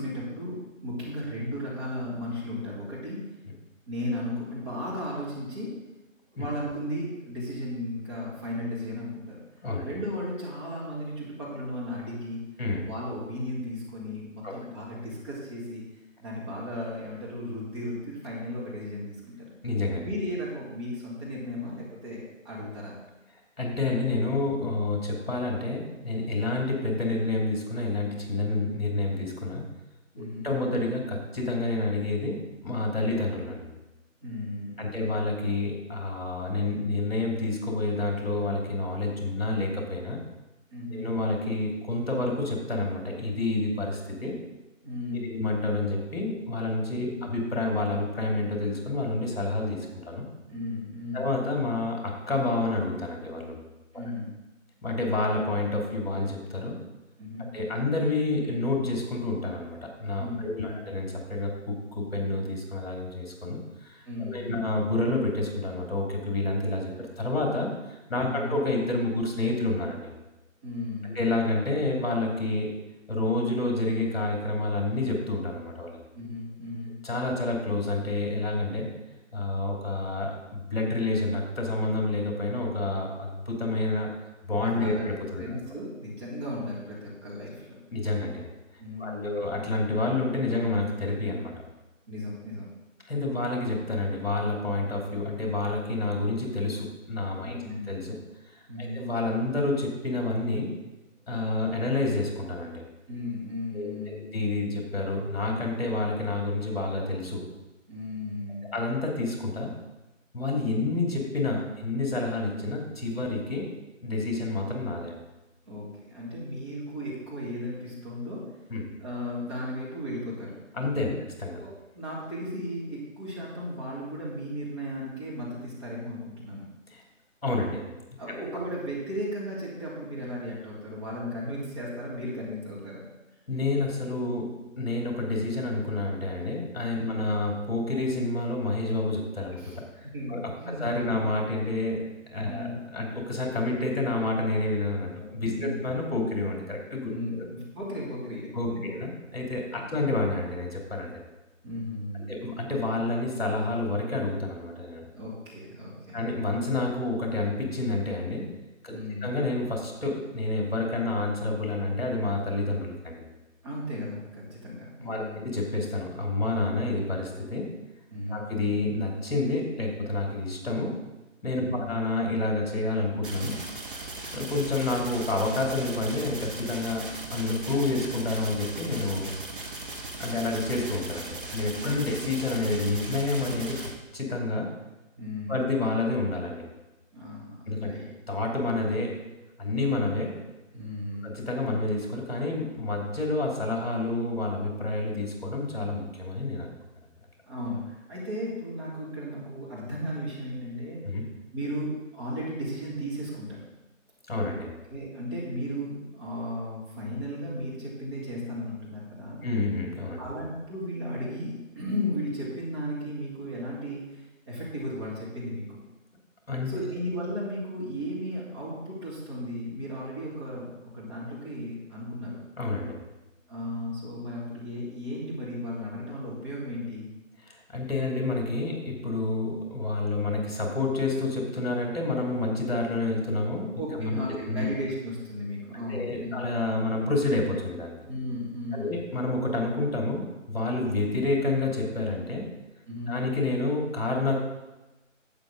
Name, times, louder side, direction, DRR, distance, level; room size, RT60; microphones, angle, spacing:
voice 1, 0.0-3.2 3.9-5.7 6.3-9.4 9.8-12.4 12.8-15.8 16.2-19.5 20.0-22.9 30.1-30.5 34.2-34.9 40.7-41.1 44.8-45.3 47.0-47.3 50.5-51.4 53.9-54.3 57.2-57.5 60.2-60.8 64.1-64.6 68.2-68.5 70.6-71.2 76.1-76.9 84.8-85.1 85.4-87.8 88.4-88.5 88.8-89.4 92.1-92.7 97.4-97.9 98.7-99.0 103.1-104.2 107.9-108.7 115.7-118.4 119.0-120.6 121.0-121.1 121.5-126.6 128.2-133.0 137.0-137.2 139.5-139.8 140.1-141.2 142.4-142.9 145.2-145.3 145.5-145.8 147.1-148.9 149.7-150.1 151.6-152.3 155.1-156.2 158.9-159.3 163.6-165.4 168.1-168.4 171.6-171.9 181.8-182.0 185.2-185.7 187.1-188.1 190.7-191.3 197.5-201.2 201.5-203.6 204.9-209.4 210.2-215.8 216.6-222.4 223.5-227.1 233.8-236.4 238.1-239.0 242.9-243.1, left 1 dB, 20° right, -7 dB, 2.0 m, -35 dB
voice 2, 19.6-20.1 23.6-29.7 30.1-33.7 34.8-40.2 40.9-44.4 45.2-50.3 51.1-53.6 54.8-56.8 57.5-66.9 67.2-70.1 71.0-72.7 73.1-76.0 77.0-78.9 79.3-84.1 84.4-85.7 87.9-88.4 89.0-91.5 93.0-97.6 97.9-98.2 98.4-100.7 101.3-102.8 103.7-107.5 108.7-109.7 110.3-113.7 114.0-115.2 118.7-118.8 120.7-121.1 121.4-121.6 126.9-127.0 127.4-127.9 133.5-139.8 140.3-140.5 140.8-147.5 148.5-151.2 152.3-155.0 156.1-158.5 158.8-158.9 159.2-163.2 165.0-167.7 168.3-171.0 171.4-173.6 174.3-179.3 180.2-184.7 185.5-186.6 187.7-187.9 188.3-189.2 189.6-190.3 191.2-196.7 201.0-201.2 204.3-204.7 209.4-210.2 216.5-216.7 222.6-223.0 227.5-234.7 235.7-238.0 238.7-242.5 243.1-244.3, left 2 dB, 45° left, 1 dB, 2.4 m, -29 dB
sound 1, 173.2-183.9, right 2 dB, 40° right, 1.9 m, -38 dB
11.5 x 8.0 x 3.8 m, 1.1 s
figure-of-eight pair, 160°, 40 cm